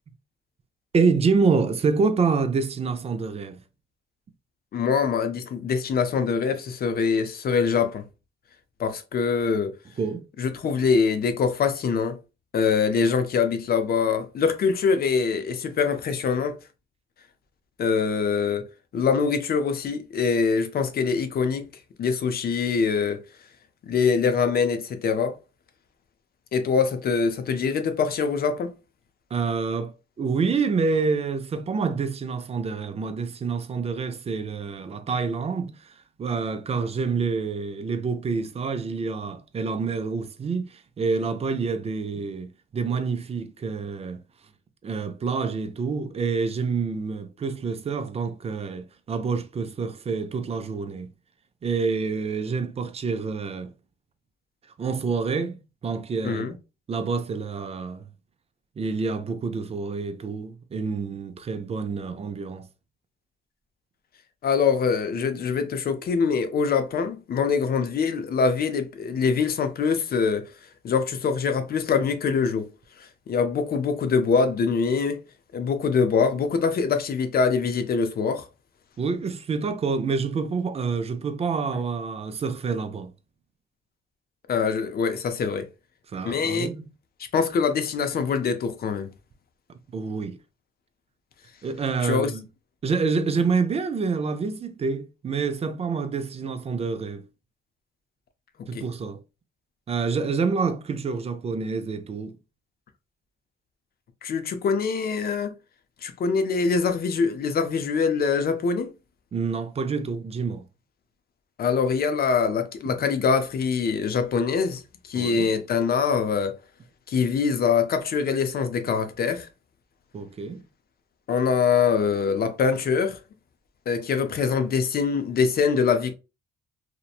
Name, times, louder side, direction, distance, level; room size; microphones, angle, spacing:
voice 1, 0.9-3.6 10.0-10.3 29.3-44.2 44.8-51.1 51.6-53.7 54.8-55.6 55.8-56.6 56.9-58.1 58.8-62.7 79.0-83.1 86.1-86.9 89.9-90.4 91.6-92.4 92.8-97.2 98.7-99.2 99.9-102.4 109.3-110.7 112.9-113.0 115.1-115.5 120.1-120.6, right 5 dB, 30° right, 0.4 m, -27 dB
voice 2, 4.7-8.0 8.8-9.7 10.4-12.2 12.5-16.6 17.8-18.7 18.9-21.7 22.0-23.2 23.8-25.4 26.5-28.7 56.2-56.6 64.4-70.5 70.8-72.7 73.0-75.2 75.5-78.5 84.5-85.7 86.2-86.7 87.3-89.1 92.0-92.3 98.7-98.8 104.2-105.5 106.0-108.9 111.6-114.8 115.1-116.6 117.1-119.5 121.3-123.2 123.9-126.1, left 5 dB, 50° left, 0.5 m, -24 dB
2.8 x 2.1 x 2.3 m
cardioid pair, 90°, 20 cm